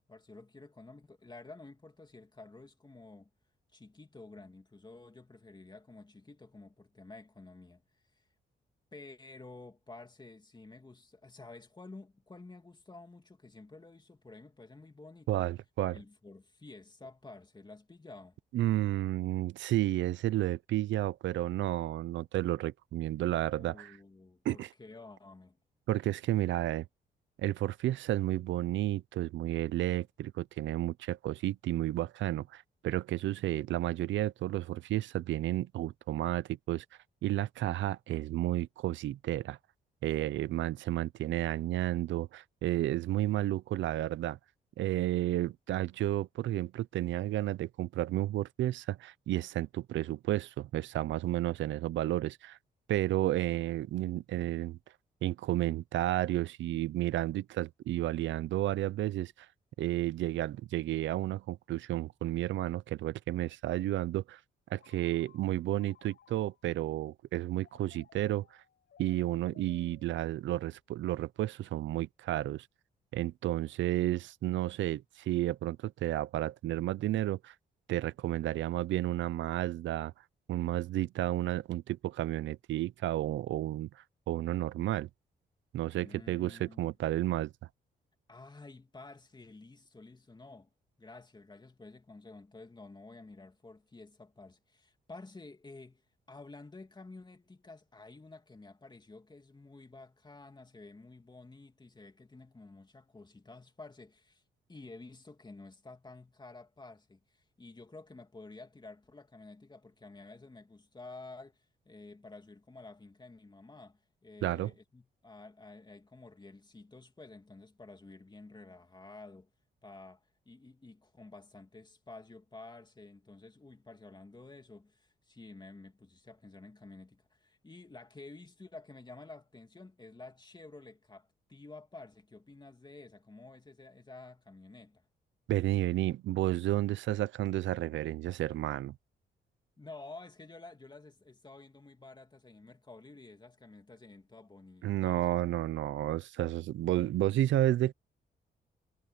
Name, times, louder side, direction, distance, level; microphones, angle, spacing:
voice 1, 0.0-3.3 3.7-8.2 8.9-15.5 15.9-18.4 23.5-25.6 86.0-87.0 88.3-90.7 91.0-96.0 96.3-104.4 104.7-119.5 119.8-135.0 139.8-145.2, left 3 dB, 25° left, 2.8 m, -51 dB
voice 2, 15.3-16.0 18.5-23.9 24.4-24.7 25.9-26.9 27.4-36.8 37.2-39.6 40.0-44.4 44.8-52.6 52.9-54.8 55.2-59.3 59.8-64.4 64.7-68.5 69.0-72.7 73.1-77.5 77.9-80.1 80.5-85.1 85.7-87.5 114.4-114.7 135.5-138.9 144.8-147.9, right 14 dB, 90° right, 0.6 m, -32 dB
Telephone, 64.8-66.8 67.6-70.7, left 9 dB, 70° left, 5.3 m, -61 dB
cardioid pair, 85°, 19 cm